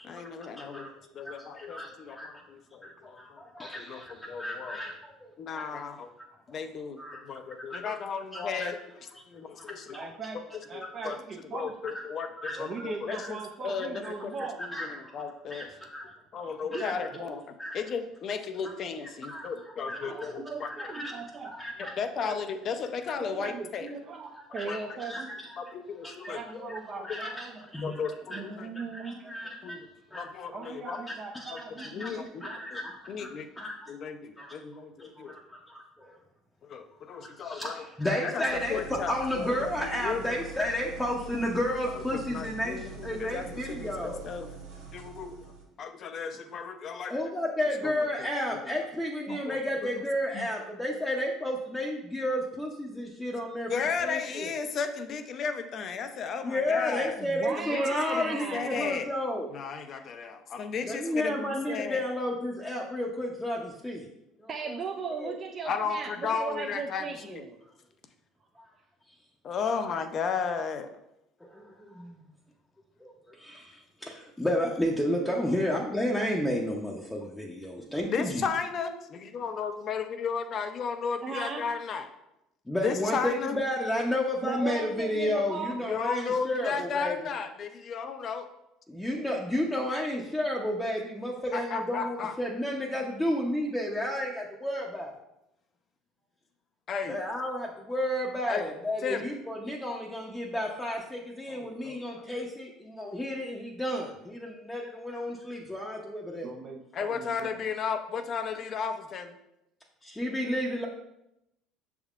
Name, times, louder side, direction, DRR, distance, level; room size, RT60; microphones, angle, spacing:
voice 1, 0.0-4.8 5.4-6.1 6.5-8.8 9.1-10.0 10.3-10.5 10.7-11.2 11.5-15.7 16.3-17.4 17.7-20.9 21.8-23.9 24.6-25.0 25.6-27.2 27.8-28.7 29.6-29.9 30.1-31.0 31.5-32.8 33.1-33.5 33.9-35.4 36.6-37.8 38.1-40.4 41.9-44.5 44.9-45.4 45.8-47.2 47.8-48.7 49.3-49.6 50.3-50.5 53.7-57.2 57.6-57.8 58.1-59.1 59.5-62.0 65.7-67.4 69.4-70.9 78.0-82.1 82.8-83.6 85.8-88.5 91.5-92.3 96.9-97.2 98.5-98.6 99.0-99.2 101.5-102.3 106.9-109.3, left 5 dB, 45° left, 8 dB, 0.5 m, -35 dB
voice 2, 0.6-2.4 2.8-5.3 7.0-7.2 7.9-8.0 8.3-8.7 9.3-10.1 11.0-11.1 12.4-12.6 13.1-13.3 14.0-14.1 14.6-15.1 15.5-16.1 16.4-17.1 17.6-17.8 19.3-19.5 19.9-20.3 20.6-21.1 21.4-22.0 24.3-25.7 26.0-26.1 26.7-26.8 27.0-28.0 28.3-28.4 28.7-29.8 30.1-30.3 30.6-30.7 31.1-33.3 33.6-33.9 34.4-34.8 35.2-36.2 37.2-44.2 47.1-53.7 54.0-54.5 56.4-59.5 60.9-64.0 64.4-64.8 65.2-65.3 71.4-72.3 73.0-78.4 82.7-87.3 88.9-95.1 97.1-106.5 110.0-110.9, left 1 dB, 10° left, -3 dB, 0.7 m, -32 dB
voice 3, 9.9-11.8 12.6-14.6 16.7-16.8 17.1-17.2 20.0-21.6 23.3-25.3 26.3-28.0 28.3-29.4 30.5-32.3 49.3-49.4 57.2-58.9 64.5-67.6 81.2-81.7 84.4-85.7 106.4-107.5, right 4 dB, 40° right, 2 dB, 0.4 m, -38 dB
sound 1, 38.5-45.6, right 5 dB, 85° right, 1.1 m, -44 dB
6.2 x 3.5 x 2.4 m, 0.84 s
hypercardioid pair, 80°, 0 cm